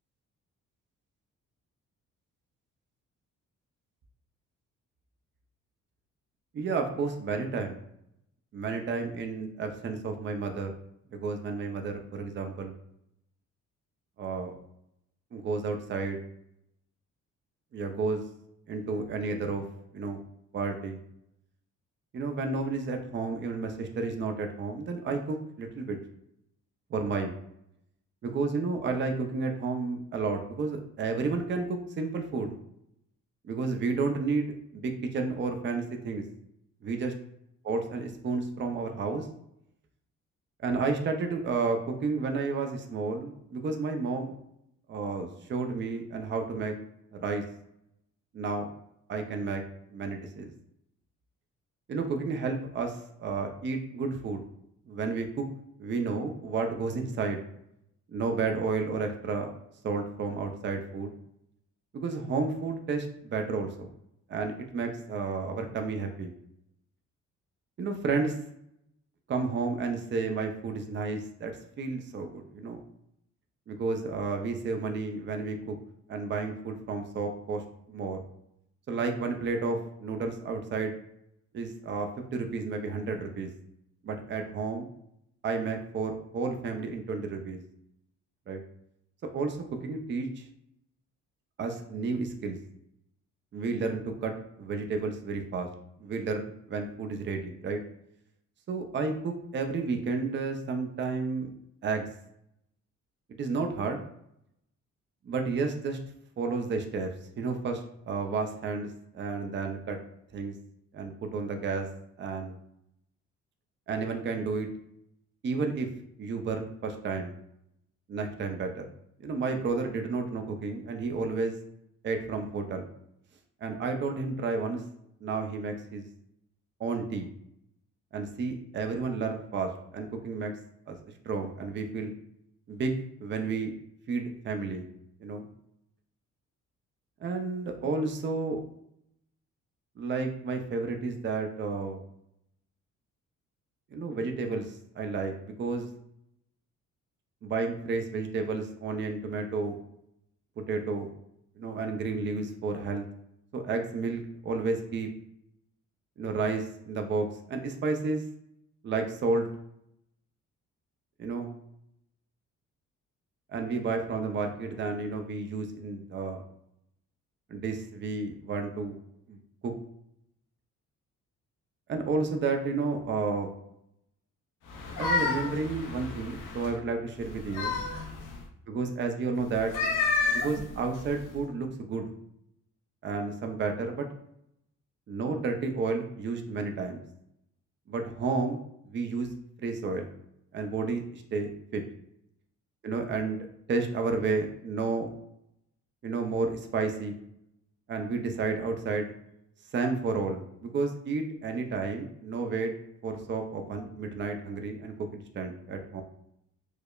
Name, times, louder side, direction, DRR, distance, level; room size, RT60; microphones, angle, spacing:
voice 1, 6.5-7.8 8.5-10.7 11.1-12.8 14.2-14.6 15.3-16.2 17.7-18.2 18.7-19.6 19.9-20.2 20.5-21.0 22.1-26.0 26.9-27.3 28.2-32.6 33.4-36.2 36.8-37.1 37.6-39.3 40.6-44.4 44.9-46.7 47.2-47.4 48.3-48.7 49.1-49.6 49.9-50.5 51.9-54.4 54.9-55.5 55.8-57.4 58.1-59.5 59.8-61.1 61.9-63.9 64.3-66.3 67.8-68.4 69.3-72.8 73.7-75.8 76.1-77.6 77.9-78.2 78.9-80.9 81.5-83.5 84.0-84.9 85.4-87.6 88.5-88.6 89.3-90.4 91.6-92.6 93.5-94.3 94.6-95.7 96.0-97.8 98.7-101.5 101.8-102.1 103.4-104.0 105.2-106.0 106.4-107.1 107.4-110.0 110.3-110.5 110.9-111.9 112.2-112.6 113.9-114.7 115.4-115.9 116.2-117.3 118.1-118.8 119.2-121.6 122.0-122.9 123.6-124.8 125.2-126.1 126.8-127.3 128.1-130.5 130.9-131.0 131.2-132.1 132.7-133.8 134.1-134.9 135.2-135.5 137.2-138.6 140.0-142.0 143.9-145.9 147.4-149.8 150.6-151.1 151.6-153.1 153.5-155.1 156.2-158.2 158.8-159.5 161.2-161.5 163.5-166.4 167.5-169.0 169.3-169.7 171.9-173.5 175.0-177.8 178.7-179.7 180.3-182.1 183.0-184.1 185.1-187.0 187.9-189.3 189.6-190.1 190.5-191.8 192.8-193.4 193.7-195.1 196.0-197.2 197.9-199.1 199.7-202.7 203.0-206.0, right 4 dB, 40° right, 4 dB, 0.5 m, -31 dB
sound 1, 174.7-176.7 177.2-178.4 179.5-181.4, left 4 dB, 90° left, 0.7 m, -30 dB
4.7 x 2.1 x 2.3 m, 0.77 s
cardioid pair, 90°, 30 cm